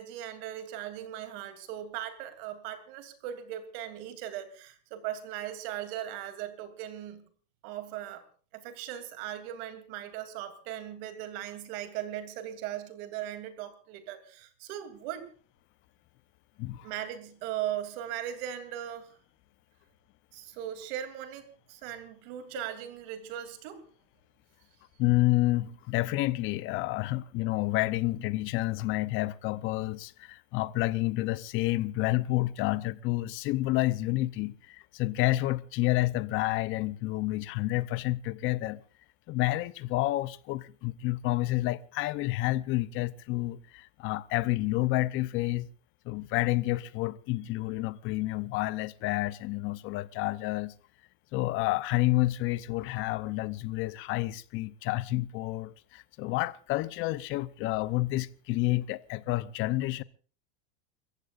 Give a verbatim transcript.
and uh, recharging my heart. So pat- uh, partners could gift and each other so personalized charger as a token of uh, affections. Argument might uh, soften with the lines like uh, let's recharge together and talk later. So would marriage uh, so marriage and uh, so ceremonies and include charging rituals too. Mm, definitely, uh, you know, wedding traditions might have couples uh, plugging into the same twelve-port charger to symbolize unity. So guests would cheer as the bride and groom reach one hundred percent together. So marriage vows could include promises like "I will help you recharge through uh, every low battery phase." So wedding gifts would include, you know, premium wireless pads and you know solar chargers. So uh, honeymoon suites would have luxurious high-speed charging ports. So what cultural shift uh, would this create across generations?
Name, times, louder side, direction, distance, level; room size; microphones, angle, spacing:
voice 1, 0.0-7.3 7.6-8.2 8.5-15.3 16.8-19.1 20.3-23.8, right 11 dB, 60° right, 3.0 m, -38 dB
voice 2, 16.6-16.9 25.0-38.8 39.3-45.7 46.1-50.7 51.3-60.0, left 18 dB, 40° left, 0.7 m, -29 dB
29.5 x 15.0 x 2.5 m
supercardioid pair, 155°, 32 cm